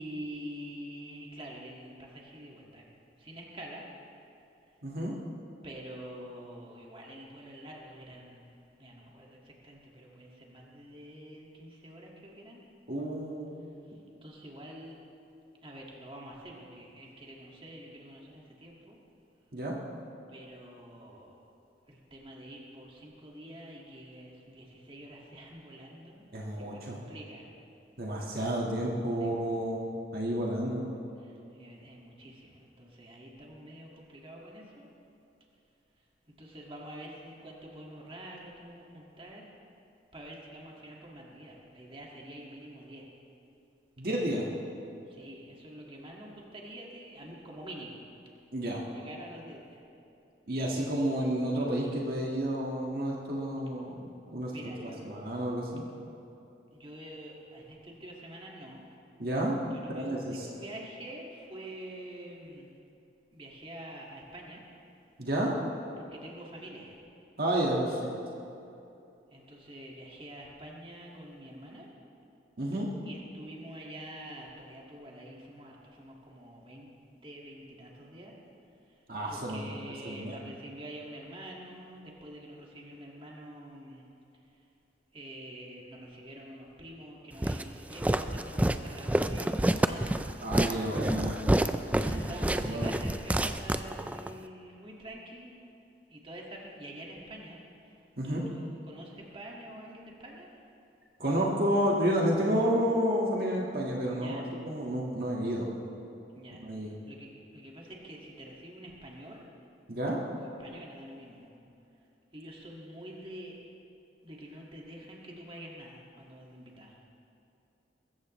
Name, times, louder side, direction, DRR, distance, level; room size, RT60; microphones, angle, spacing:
voice 1, 0.0-2.8 3.2-3.9 5.6-8.5 8.8-12.6 13.9-15.0 15.6-19.0 20.3-21.5 21.9-26.2 26.5-27.5 29.2-29.4 31.2-34.9 36.0-39.4 40.1-43.1 45.1-48.0 48.9-49.8 54.5-55.3 56.7-58.8 59.7-62.7 63.3-64.6 66.0-67.0 69.3-71.9 73.0-76.9 77.2-78.3 78.8-79.0 79.3-84.1 84.3-84.6 85.1-90.2 91.9-95.6 96.1-100.5 104.1-104.5 106.3-109.5 110.4-111.6 112.3-113.6 114.2-117.0, right 1 dB, 30° right, -2 dB, 1.9 m, -47 dB
voice 2, 4.8-5.1 12.9-13.7 19.5-19.8 26.3-27.0 28.0-30.9 44.0-44.5 48.5-48.8 50.5-55.8 59.2-59.6 59.9-60.5 65.2-65.6 67.4-68.1 72.6-72.9 79.1-79.7 80.0-80.4 90.4-91.4 92.6-92.9 98.2-98.5 101.2-105.7 106.6-106.9 109.9-110.2, equal, 55° right, -3 dB, 1.7 m, -30 dB
Walk footsteps, 87.4-94.3, right 1 dB, 10° right, 0.3 m, -28 dB
22.0 x 14.5 x 3.2 m, 2.7 s
head